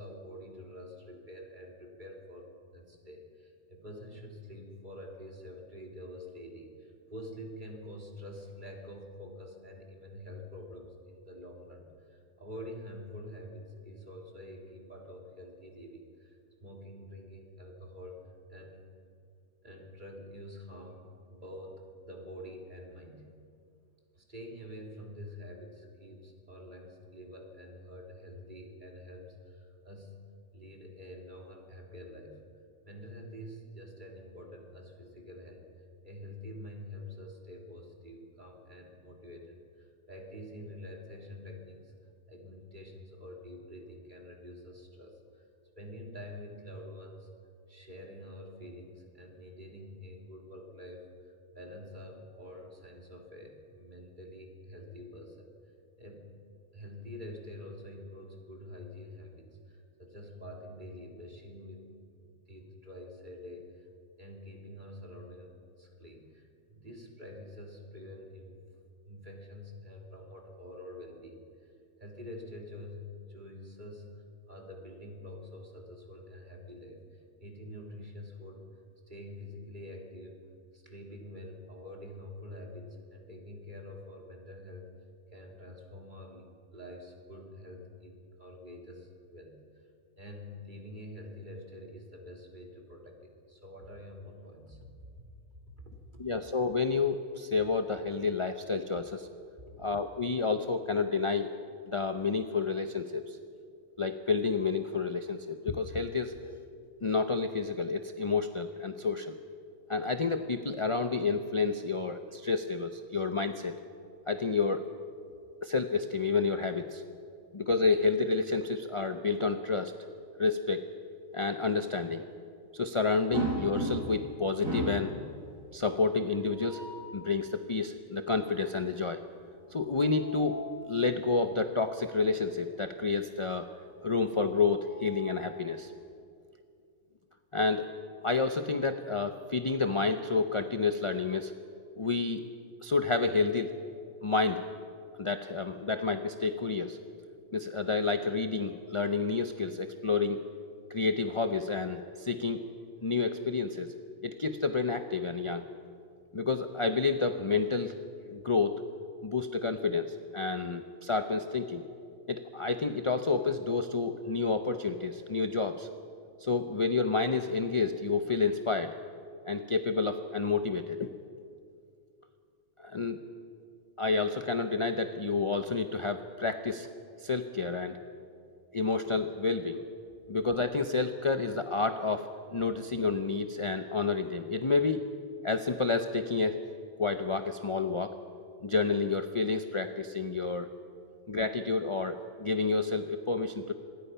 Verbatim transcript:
our body to rest, repair, and prepare for next day. A person should sleep for at least seven to eight hours daily. Poor sleep can cause stress, lack of focus, and even health problems in the long run. Avoiding harmful habits is also a key part of healthy living. Smoking, drinking alcohol, and and drug use harm both the body and mind. Staying away from these habits keeps our lungs, liver, and heart healthy and helps us lead a longer, happier life. Mental health is just as important as physical health. A healthy mind helps us stay positive, calm, and motivated. Practicing relaxation techniques like meditations or deep breathing can reduce the stress. Spending time with loved ones, sharing our feelings, and maintaining a good work life balance are all signs of a mentally healthy person. A healthy lifestyle also includes good hygiene habits such as bathing daily, brushing with teeth twice a day, and keeping our surroundings clean. These practices prevent inf- infections and promote overall well-being. Healthy lifestyle cho- choices are the building blocks of successful and happy life. Eating nutritious food, staying physically active, sleeping well, avoiding harmful habits, and taking care of our mental health can transform our lives. Good health in our greatest wealth. And living a healthy lifestyle is the best way to protect it. So, what are your more points? Yeah, so when you say about the healthy lifestyle choices, uh, we also cannot deny the meaningful relationships, like building meaningful relationships, because health is not only physical, it's emotional and social. And I think the people around you influence your stress levels, your mindset, I think your self esteem, even your habits. Because a healthy relationships are built on trust, respect, and understanding. So, surrounding yourself with positive and supportive individuals brings the peace, the confidence, and the joy. So, we need to let go of the toxic relationship that creates the room for growth, healing, and happiness. And I also think that uh, feeding the mind through continuous learning means we should have a healthy mind that um, that might be stay curious. Means uh, they like reading, learning new skills, exploring creative hobbies, and seeking new experiences. It keeps the brain active and young because I believe the mental growth boosts the confidence and sharpens thinking. It I think it also opens doors to new opportunities, new jobs. So when your mind is engaged, you feel inspired and capable of and motivated. And I also cannot deny that you also need to have practice self-care and emotional well-being because I think self-care is the art of noticing your needs and honoring them. It may be as simple as taking a quiet walk, a small walk, journaling your feelings, practicing your gratitude, or giving yourself a permission to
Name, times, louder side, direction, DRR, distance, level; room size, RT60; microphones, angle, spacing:
voice 1, 0.0-18.2 18.5-18.9 19.6-23.3 24.1-30.1 30.5-32.4 32.8-41.9 42.3-45.5 45.8-47.3 47.7-55.5 56.0-56.3 56.7-63.9 64.2-68.6 69.0-71.7 72.0-78.6 79.1-80.4 80.7-84.9 85.3-89.8 90.2-94.9 96.1-96.2 99.6-99.7, left 1 dB, 35° right, 1 dB, 3.2 m, -47 dB
voice 2, 96.2-99.3 99.8-101.5 101.9-103.4 104.0-106.6 107.0-109.4 109.9-113.7 114.3-114.8 115.6-117.0 117.5-119.9 120.4-120.9 121.3-122.3 122.7-125.1 125.7-126.8 127.1-129.2 129.7-130.6 130.8-133.7 134.0-135.9 137.5-137.8 138.2-141.5 142.0-142.4 142.8-143.7 144.2-144.6 145.2-147.0 147.5-150.4 150.9-152.6 153.0-153.9 154.2-155.7 156.3-157.9 158.3-158.8 159.2-161.9 162.3-165.9 166.4-168.9 169.5-171.1 172.8-173.2 174.0-176.9 177.2-178.0 178.7-179.8 180.3-185.0 185.4-186.6 187.0-188.1 188.6-190.7 191.3-193.7, left 4 dB, 30° left, 8 dB, 0.7 m, -29 dB
sound 1, 123.3-124.3 124.6-125.1 126.3-127.1 129.7-130.8 132.2-132.4 132.7-132.8 134.4-135.6, right 1 dB, 80° right, 7.0 m, -37 dB
26.5 x 21.0 x 5.7 m, 2.4 s
omnidirectional pair, 1.4 m